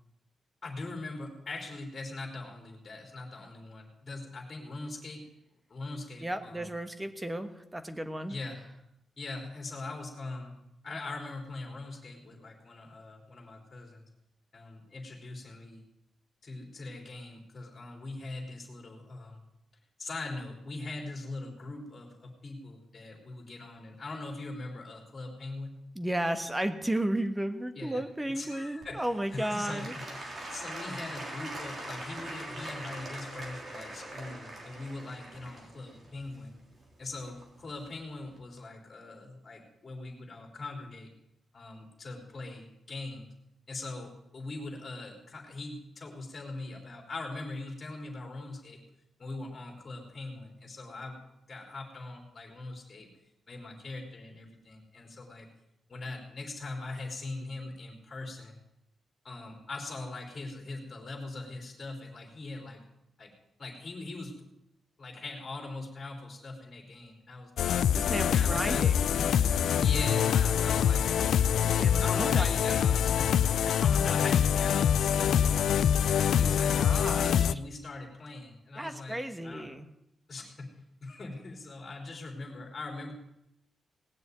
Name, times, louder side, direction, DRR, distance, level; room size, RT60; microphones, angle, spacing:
voice 1, 0.6-5.2 5.7-6.7 8.3-8.6 9.2-10.5 10.8-14.1 14.5-15.8 16.4-19.4 20.0-25.8 27.8-29.0 29.3-30.1 30.5-36.6 37.0-41.1 41.5-43.3 43.7-48.8 49.2-51.2 51.5-53.1 53.5-55.5 55.9-58.5 59.2-62.8 63.2-63.3 63.6-64.5 65.0-67.7 68.2-68.9 69.2-69.5 69.8-71.3 72.0-75.9 76.2-79.7 80.3-80.7 81.0-83.1, left 2 dB, 35° left, 1 dB, 3.7 m, -41 dB
voice 2, 6.2-8.3 25.9-29.9 67.9-68.9 71.6-72.8 76.3-77.4 78.7-79.9, right 1 dB, 10° right, 9 dB, 1.2 m, -34 dB
Applause / Crowd, 28.8-37.7 38.3-38.4, right 1 dB, 40° right, 3.7 m, -42 dB
sound 1, 67.6-77.5, left 9 dB, 85° left, 0.5 m, -25 dB
18.5 x 6.9 x 9.3 m, 0.84 s
wide cardioid pair, 130°, 0 cm